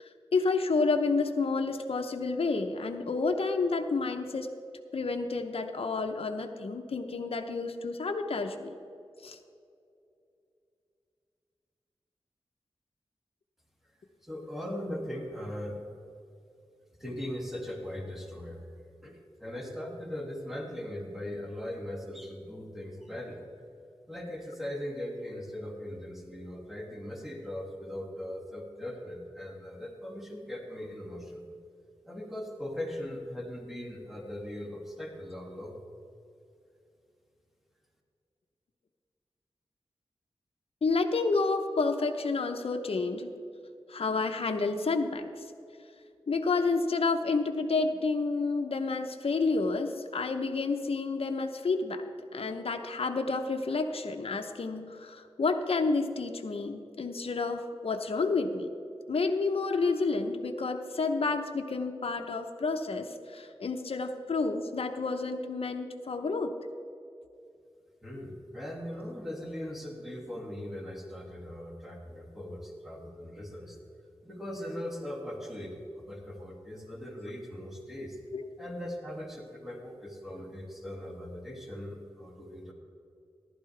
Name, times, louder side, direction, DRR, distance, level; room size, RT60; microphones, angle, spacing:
voice 1, 0.0-4.5 4.9-8.8 9.2-9.4 40.8-43.3 43.9-45.5 46.3-52.0 52.3-58.7 59.1-66.5 78.3-78.4, left 3 dB, 65° left, 4 dB, 0.7 m, -30 dB
voice 2, 14.2-15.9 17.0-18.7 19.0-23.4 24.1-31.4 32.0-35.8 68.0-73.8 74.2-78.2 78.6-82.7, left 1 dB, 5° right, 0 dB, 2.3 m, -39 dB
14.5 x 12.0 x 3.3 m, 2.6 s
cardioid pair, 55°, 11 cm